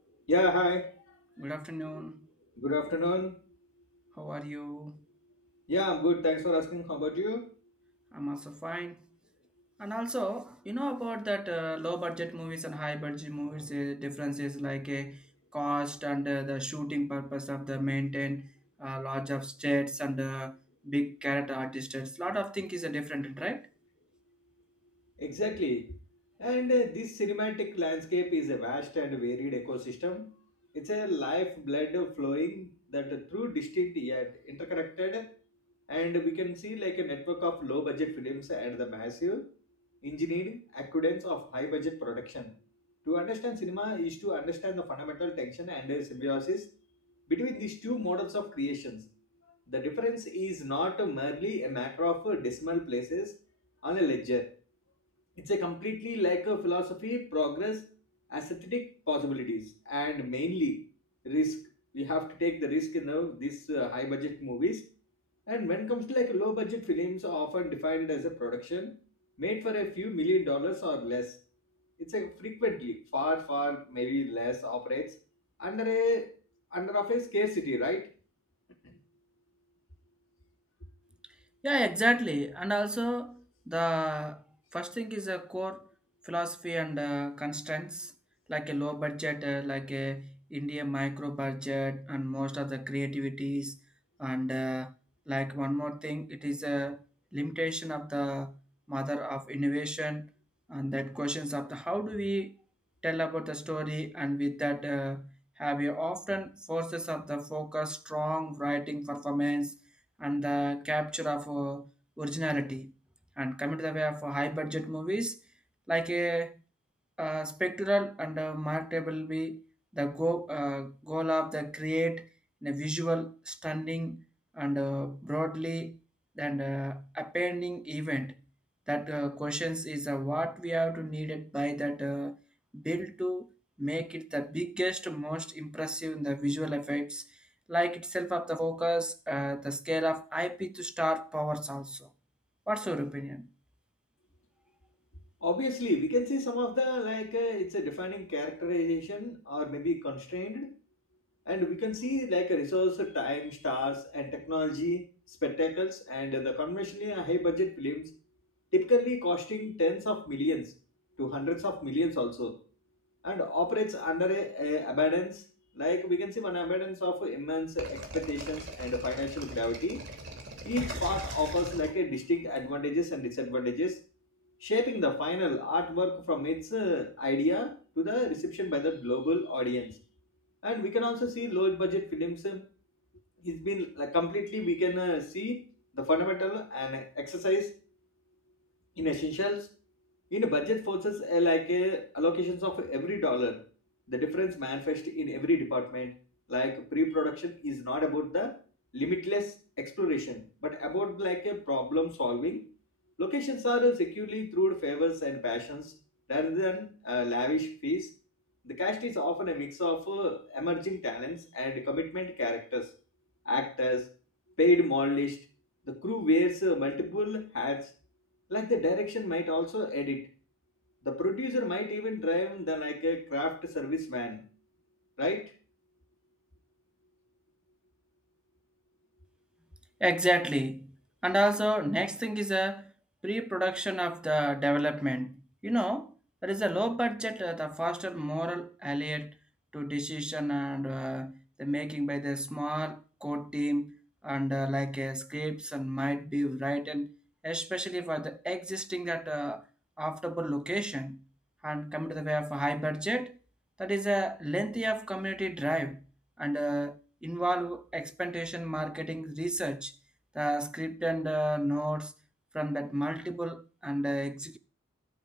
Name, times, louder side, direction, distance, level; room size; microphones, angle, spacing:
voice 1, 0.3-1.1 1.4-1.5 2.6-3.4 5.7-7.5 25.2-25.9 26.4-30.3 30.7-35.3 35.9-39.5 40.0-42.5 43.1-46.7 47.3-49.1 49.7-53.3 53.8-54.5 55.4-57.9 58.3-60.8 61.2-61.6 61.9-64.8 65.5-69.0 69.4-71.4 72.0-75.1 75.6-76.3 76.7-78.1 78.8-79.0 145.4-150.7 151.5-158.1 158.7-160.7 161.2-162.6 163.2-165.4 165.7-170.0 170.6-174.0 174.6-180.0 180.6-182.6 183.4-185.6 185.9-187.7 189.0-189.7 190.3-193.6 194.1-196.1 196.5-198.6 198.9-202.6 203.2-205.9 206.3-208.1 208.6-212.9 213.4-214.1 214.6-215.4 215.8-217.9 218.5-220.3 221.0-224.5 225.2-225.5, left 1 dB, 75° left, 2.8 m, -30 dB
voice 2, 1.4-2.3 4.2-5.0 8.1-9.0 9.8-15.2 15.5-18.5 18.8-20.6 20.8-23.7 81.6-84.4 84.7-85.9 86.3-88.1 88.5-93.8 94.2-94.9 95.3-97.0 97.3-98.6 98.9-100.3 100.7-102.5 103.0-109.8 110.2-111.9 112.2-112.9 113.4-115.4 115.9-116.6 117.2-119.6 119.9-122.3 122.6-124.2 124.5-126.0 126.4-128.4 128.9-132.4 132.7-133.5 133.8-137.2 137.7-142.1 142.7-143.5 230.0-230.9 231.2-232.9 233.2-236.1 236.4-239.4 239.7-244.0 244.2-247.1 247.4-249.6 250.0-251.2 251.6-253.4 253.8-256.1 256.4-259.9 260.3-262.1 262.5-264.6, equal, 5° right, 0.7 m, -32 dB
sound 1, 167.8-172.6, right 1 dB, 55° right, 3.5 m, -40 dB
13.5 x 5.2 x 8.8 m
head